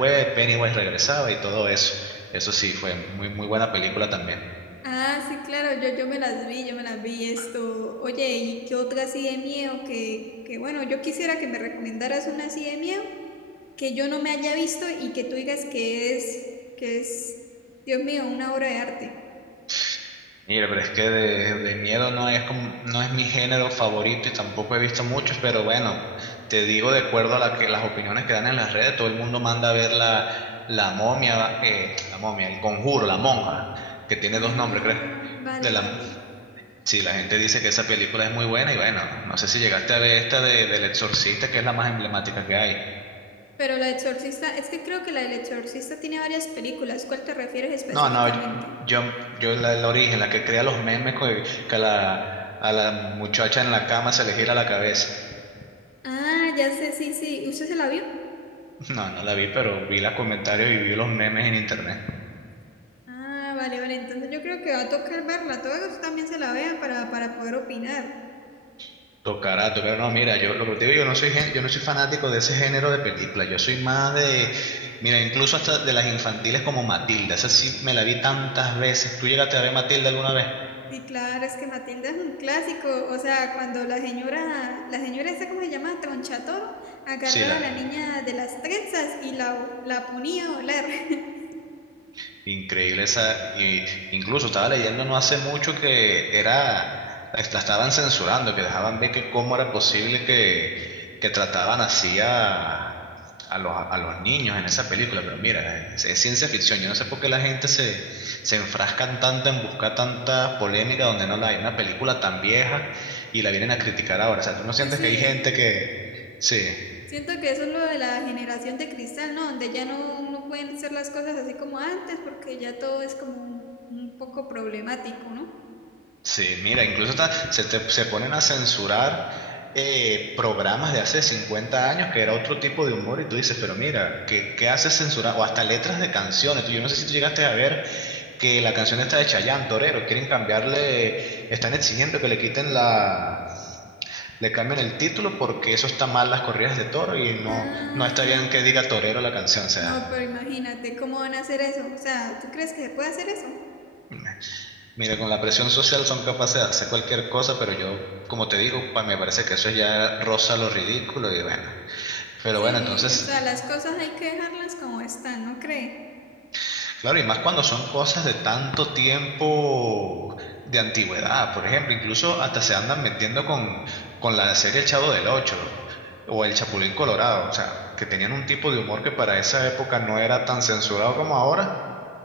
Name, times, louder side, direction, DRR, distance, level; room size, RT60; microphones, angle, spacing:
voice 1, 0.0-4.4 7.4-7.5 19.7-20.0 20.5-36.1 36.9-42.8 47.9-48.4 48.8-55.1 58.8-62.0 68.8-68.9 69.2-80.5 87.2-87.6 92.2-102.9 103.4-116.8 126.2-150.0 154.1-158.0 158.3-163.3 166.5-181.7, right 3 dB, 20° right, 7 dB, 0.5 m, -23 dB
voice 2, 4.8-10.2 10.5-13.1 13.8-16.4 16.8-17.2 17.9-19.1 34.3-36.1 43.6-48.0 48.3-48.7 56.0-58.1 63.1-68.1 80.9-86.7 87.1-91.3 114.8-115.4 117.1-125.5 147.5-148.5 149.8-153.6 162.6-166.0, left 4 dB, 50° left, 7 dB, 0.4 m, -28 dB
8.7 x 8.1 x 5.8 m, 2.4 s
head